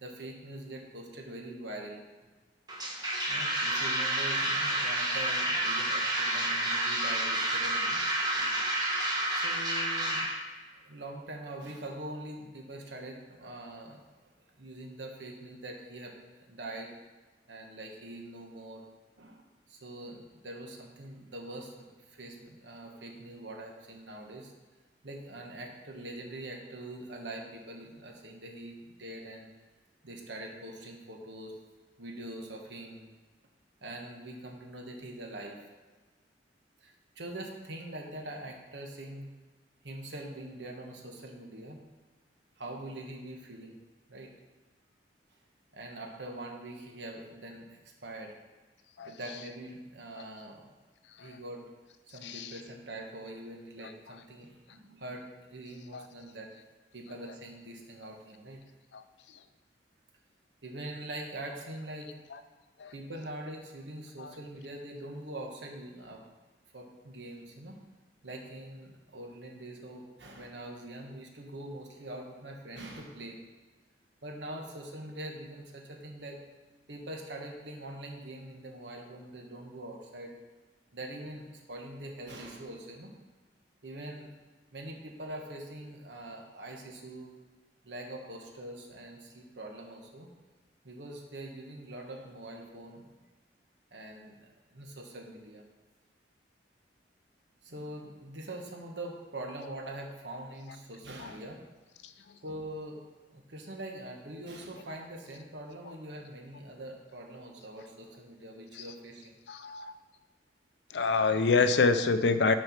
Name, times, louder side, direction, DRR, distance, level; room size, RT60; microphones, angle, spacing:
voice 1, 0.0-2.0 3.3-8.0 8.3-8.7 9.3-10.2 10.8-14.0 14.6-16.1 16.5-16.9 17.5-18.8 19.2-24.5 25.0-29.5 30.0-31.6 32.0-33.1 33.8-35.6 36.8-39.3 39.8-41.8 42.6-43.8 44.1-44.3 45.7-48.4 49.0-50.6 51.2-51.6 52.1-56.5 56.9-58.6 60.6-62.1 62.9-66.2 66.7-67.7 68.2-73.4 74.2-76.4 76.9-80.3 80.9-83.1 83.8-84.3 84.7-87.3 87.8-90.3 90.8-93.0 93.9-95.6 97.6-101.6 102.4-103.0 103.3-109.3, right 1 dB, 75° right, 1 dB, 1.2 m, -43 dB
sound 1, 2.7-10.3, right 1 dB, 25° right, 1.3 m, -29 dB
voice 2, 52.2-52.6 55.9-56.1 58.9-59.4 62.3-62.4 62.8-62.9 64.2-64.3 101.2-101.3 102.0-102.1 108.7-108.9 109.5-109.9 110.9-112.5, left 4 dB, 70° left, 10 dB, 0.5 m, -27 dB
6.4 x 4.5 x 5.8 m, 1.3 s
head